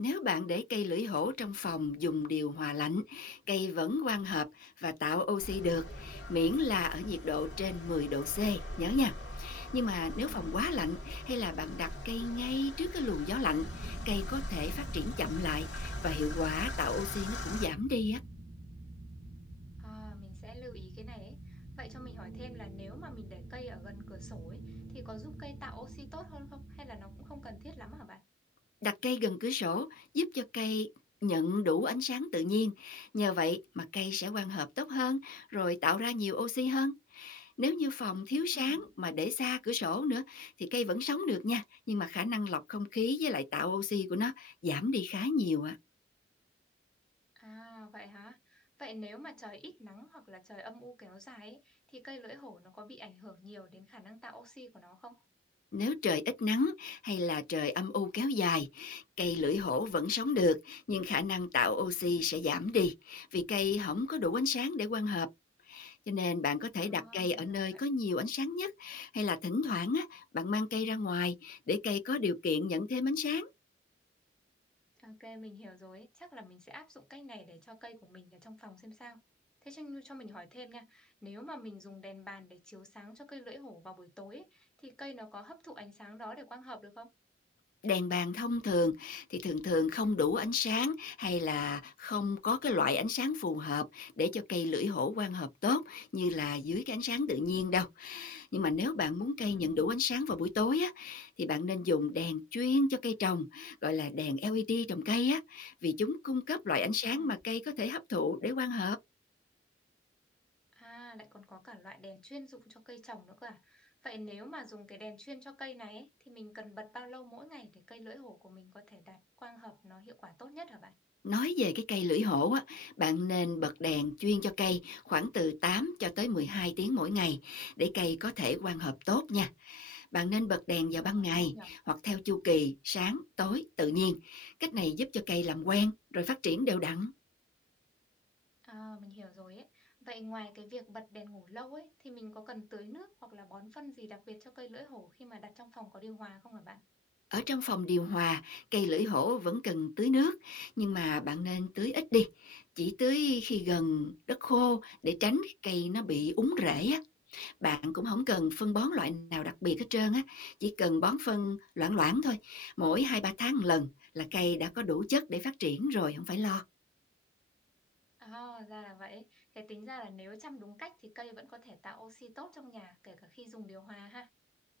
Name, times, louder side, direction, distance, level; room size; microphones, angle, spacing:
voice 1, 0.0-18.2 28.8-30.9 31.2-45.8 55.7-65.3 65.7-73.5 87.8-109.0 121.2-131.8 132.0-137.1 147.3-154.1 154.4-157.0 157.3-163.9 164.1-166.6, left 4 dB, 50° left, 0.3 m, -32 dB
sound 1, 5.4-17.7, left 1 dB, 85° left, 0.9 m, -41 dB
voice 2, 10.2-10.7 19.8-28.2 38.5-38.9 47.4-55.2 66.9-67.8 75.0-79.2 79.6-87.1 99.4-99.9 107.0-107.4 110.8-120.9 131.0-131.7 138.7-146.8 168.2-174.3, left 1 dB, 5° left, 0.6 m, -49 dB
sound 2, 13.5-28.0, right 2 dB, 50° right, 0.5 m, -47 dB
2.4 x 2.0 x 2.5 m
head